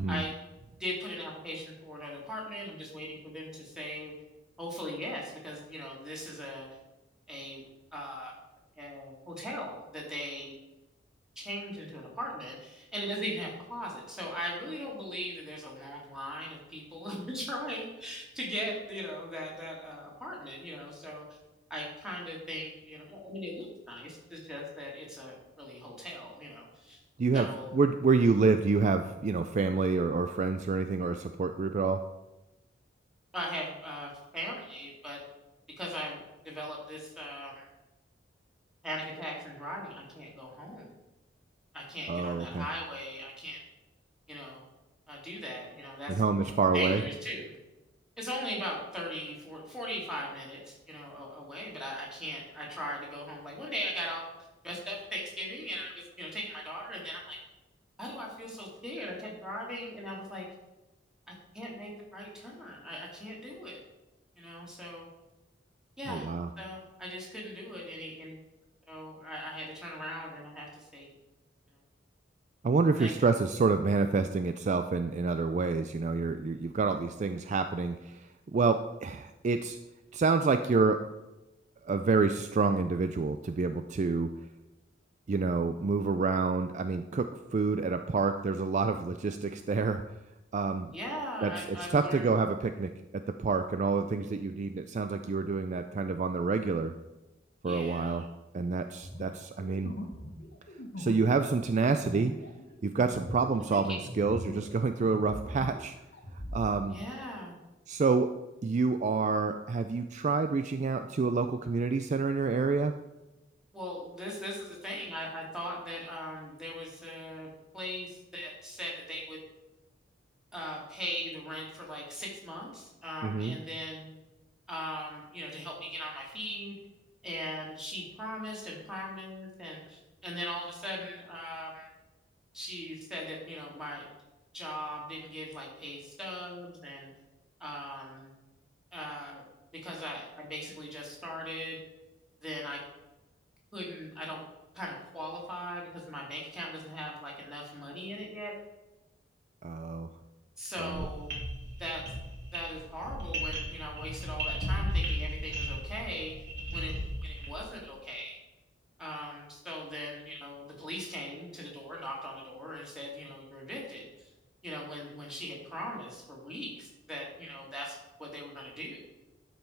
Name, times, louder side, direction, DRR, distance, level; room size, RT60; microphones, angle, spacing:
voice 1, 0.8-4.1 4.6-6.7 7.3-8.3 8.7-10.6 11.4-21.2 21.7-27.0 27.3-27.7 33.3-35.2 35.8-37.7 38.8-40.9 41.7-43.6 44.3-44.6 45.1-47.6 48.2-54.3 54.6-57.4 58.0-60.5 61.3-63.8 64.4-65.1 66.0-66.3 66.6-68.4 68.9-71.1 73.0-73.2 90.9-92.3 97.6-98.3 103.7-104.0 106.9-107.6 113.7-119.4 120.5-124.1 124.7-126.8 127.2-131.9 132.5-134.1 134.5-137.1 137.6-138.3 138.9-139.4 139.7-141.8 142.4-142.8 143.7-144.4 144.7-148.5 150.6-151.3 151.8-152.2 152.5-156.3 156.7-158.4 159.0-164.3 164.6-169.1, equal, 5° right, -4 dB, 2.6 m, -39 dB
voice 2, 27.2-32.1 42.1-42.7 46.1-47.0 66.1-66.5 72.6-78.2 78.5-79.8 80.1-81.0 81.8-84.3 85.3-90.0 90.5-90.9 91.4-96.9 97.6-98.2 98.5-99.9 101.0-102.3 102.8-105.9 106.5-107.0 107.9-108.3 108.6-112.9 123.2-123.6 149.6-150.1 150.8-151.1, right 4 dB, 40° right, 9 dB, 0.4 m, -28 dB
sound 1, 99.0-104.8 105.0-106.6, equal, 65° left, 1.4 m, -41 dB
sound 2, 150.9-157.7, equal, 60° right, 2.9 m, -35 dB
12.0 x 5.5 x 4.5 m, 1.0 s
head